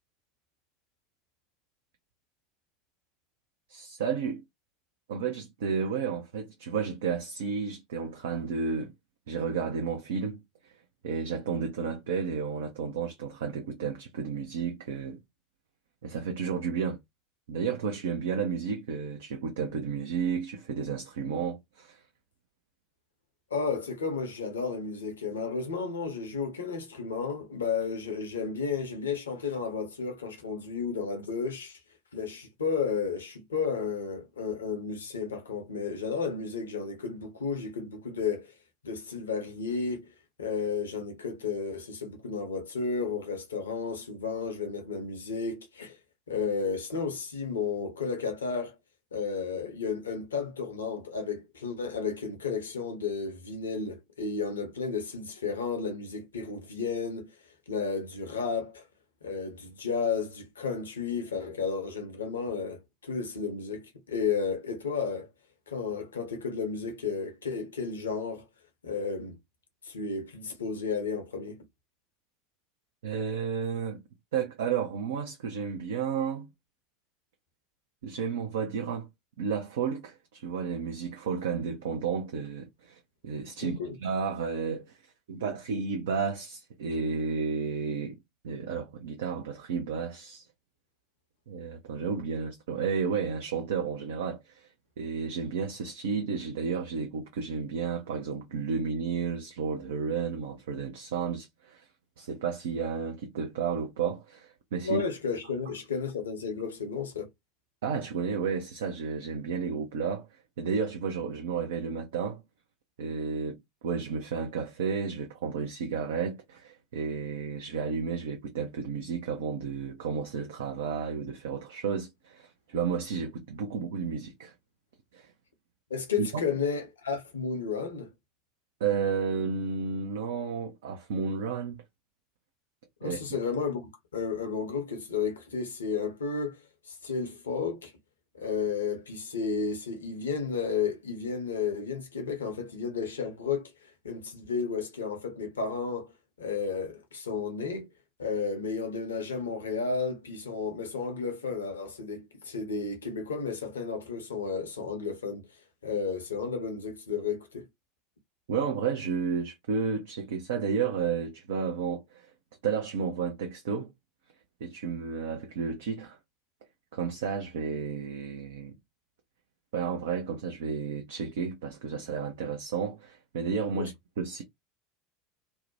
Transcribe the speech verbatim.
Salut. En fait, j'étais, ouais, en fait, tu vois, j'étais assis, j'étais en train de, j'ai regardé mon film et j'attendais ton appel et en attendant, j'étais en train d'écouter un petit peu de musique euh, et ça fait toujours du bien. D'ailleurs, toi, tu aimes bien la musique, euh, tu écoutes un peu de musique, tu fais des instruments. Ah, tu sais quoi, moi j'adore la musique. Malheureusement, non, je joue aucun instrument. Ben, je- j'aime bien, j'aime bien chanter dans la voiture quand je conduis ou dans la douche. Mais je suis pas, euh, je suis pas un, un- un musicien par contre. Mais j'adore la musique, j'en écoute beaucoup, j'écoute beaucoup de, de styles variés. Euh, j'en écoute, euh, c'est ça, beaucoup dans la voiture, au restaurant, souvent, je vais mettre ma musique. Euh, sinon aussi, mon colocataire, euh, il y a une, une table tournante avec plein, avec une collection de vinyles. Et il y en a plein de styles différents, de la musique péruvienne, de la- du rap, euh, du jazz, du country. Fait que, alors, j'aime vraiment euh, tous les styles de musique. Et, euh, et toi, euh, quand, quand tu écoutes de la musique, euh, quel, quel genre euh, tu es plus disposé à aller en premier? Euh, tac, alors, moi, ce que j'aime bien, j'aime, on va dire, un- la folk, tu vois, les musiques folk indépendantes, euh, euh, Oh, style cool. guitare, euh, batterie, basse et, et- alors guitare, batterie, basse. euh, attends, j'ai oublié un instrument. Et ouais, un chanteur en général. Et j'aime bien ce style. Et J'ai d'ailleurs j'ai des groupes que j'aime bien, par exemple Lumineers, Lord Huron, Mumford and Sons. Je sais pas s'il y a un qui te parle ou pas. Mais sinon, Ouais, je, je connais, je connais certains de ces groupes, c'est bon ça. ah, tu connais, ouais, c'est ça. j'ai- J'aime bien les groupes là. Et d'ailleurs, tu vois, je, je me réveille le matin. Et ouais, je me fais un café, je vais prendre une cigarette et je vais allumer, je vais écouter un peu de musique avant de commencer le travail ou de faire autre chose. Tu vois, moi aussi, j'écoute beaucoup, beaucoup de musique. Est-ce que tu Non. connais Half Moon Run? Euh, non, Half Moon Run. Ah, Euh, ça, c'est vraiment un bon, un, un bon groupe que tu devrais écouter. C'est un peu style folk. Euh, puis c'est, c'est, ils viennent, euh, ils viennent, euh, ils viennent du Québec, en fait. Ils viennent de Sherbrooke, une petite ville où est-ce que, en fait, mes parents euh, sont nés. Euh, mais ils ont déménagé à Montréal, puis ils sont, mais sont anglophones. Alors, c'est des, c'est des Québécois, mais certains d'entre eux sont, euh, sont anglophones. Euh, c'est vraiment de la bonne musique que tu devrais écouter. ouais, en vrai, je, je peux checker ça. D'ailleurs, euh, tu vas avant. Tout à l'heure, tu m'envoies un texto et tu me, avec le titre. Comme ça, je vais. Ouais, en vrai, comme ça, je vais checker parce que ça, ça a l'air intéressant. Mais d'ailleurs, moi, j'écoute aussi.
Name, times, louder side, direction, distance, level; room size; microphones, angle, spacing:
voice 1, 3.7-4.4 5.1-8.9 9.3-10.7 11.0-15.2 16.0-17.0 17.5-22.0 73.0-74.0 74.3-76.5 78.0-79.1 79.4-85.0 85.3-88.2 88.4-90.5 91.5-94.7 95.0-101.9 102.2-105.0 107.8-110.3 110.6-112.4 113.0-124.5 125.1-125.3 126.2-126.3 128.8-131.8 133.0-133.2 158.5-162.3 162.6-163.9 164.6-166.2 166.9-168.7 169.7-174.4, right 6 dB, 65° right, 0.5 m, -32 dB
voice 2, 23.5-31.8 32.1-38.5 38.8-40.1 40.4-46.0 46.3-48.7 49.1-57.3 57.7-58.8 59.2-65.3 65.7-68.4 68.8-69.4 69.8-71.6 83.6-84.0 104.8-107.3 125.9-128.1 133.0-133.8 134.1-137.9 138.3-146.1 146.4-147.9 148.2-155.4 155.8-157.7 173.7-173.9, left 5 dB, 70° left, 0.7 m, -32 dB
2.7 x 2.1 x 2.6 m
figure-of-eight pair, 75°, 0 cm